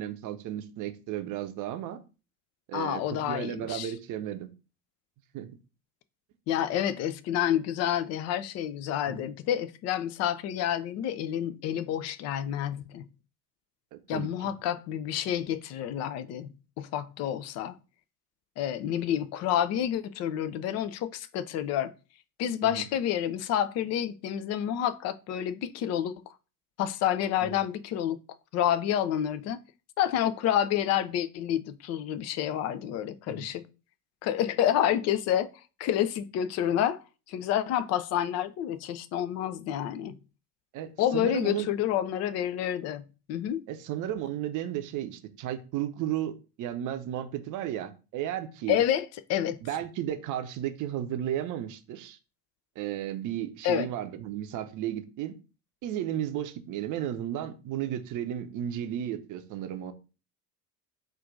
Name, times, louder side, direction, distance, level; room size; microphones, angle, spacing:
voice 1, 0.0-2.0 2.7-4.5 5.3-5.5 9.1-9.3 13.9-14.5 22.6-22.9 27.4-27.6 33.3-33.5 40.7-41.7 43.7-46.3 46.6-48.8 49.6-52.2 52.8-55.4 55.8-59.9, right 11 dB, 40° right, 0.7 m, -34 dB
voice 2, 2.7-3.9 6.5-13.1 14.1-17.8 18.6-21.9 22.4-26.1 26.8-28.2 28.5-29.6 30.0-33.7 34.2-35.5 35.8-37.0 37.3-40.2 41.0-43.6 48.7-49.6 53.6-53.9, left 10 dB, 35° left, 0.4 m, -29 dB
4.5 x 2.5 x 3.8 m
figure-of-eight pair, 70°, 46 cm